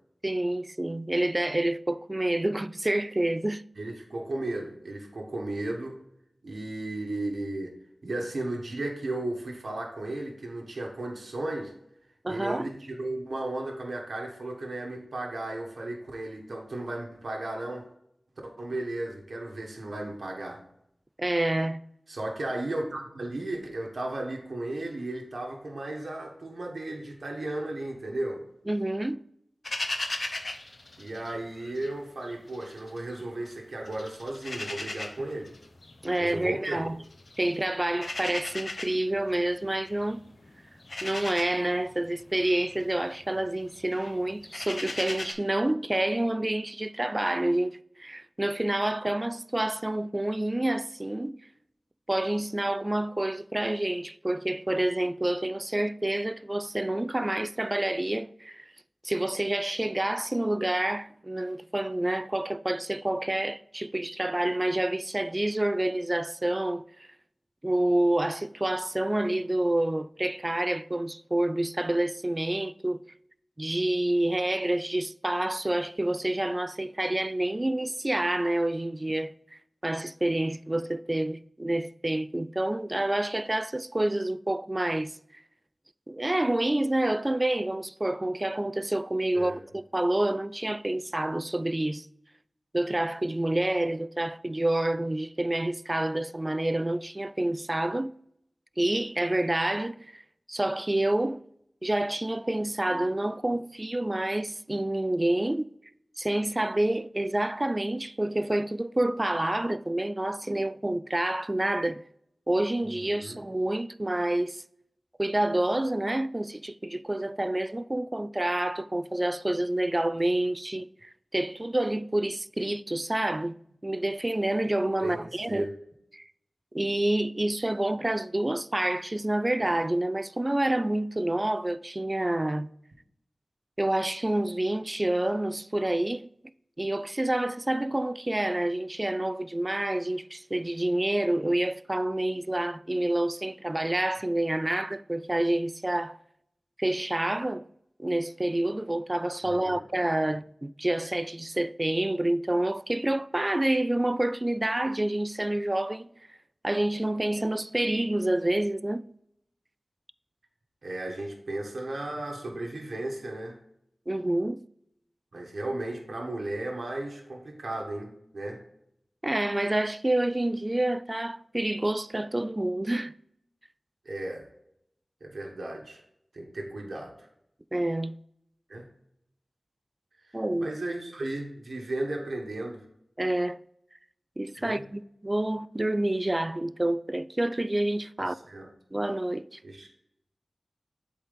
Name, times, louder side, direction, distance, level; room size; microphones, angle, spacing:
voice 1, 0.2-3.6 12.2-12.7 21.2-21.8 28.7-29.2 36.0-37.0 37.4-40.2 41.0-51.4 52.1-58.6 59.0-66.8 67.6-73.0 73.6-85.2 86.1-92.1 92.7-98.1 98.8-100.2 100.5-101.4 101.8-105.7 106.2-112.0 112.5-114.6 115.2-123.6 123.8-125.7 126.1-126.2 126.7-132.7 133.8-136.3 136.8-146.2 146.8-147.6 148.0-156.1 156.6-159.1 164.1-164.6 169.2-173.1 177.7-178.2 180.3-180.7 183.2-183.6 184.4-188.4 188.9-189.6, right 1 dB, 30° right, 0.3 m, -28 dB
voice 2, 3.8-6.0 6.4-7.7 8.0-11.7 12.3-17.9 18.4-20.6 22.1-28.4 31.0-35.5 36.2-36.8 89.3-89.6 112.8-113.4 125.0-125.7 149.4-149.8 160.8-163.6 165.3-168.6 174.0-174.4 175.2-176.0 176.3-177.3 178.7-178.9 180.3-182.8 184.6-184.8 188.3-188.7 189.6-189.9, right 2 dB, 80° right, 1.2 m, -35 dB
sound 1, 29.6-31.9 32.2-33.5 33.9-45.3, left 2 dB, 60° left, 0.8 m, -38 dB
7.9 x 4.2 x 3.9 m
wide cardioid pair, 50°, 0 cm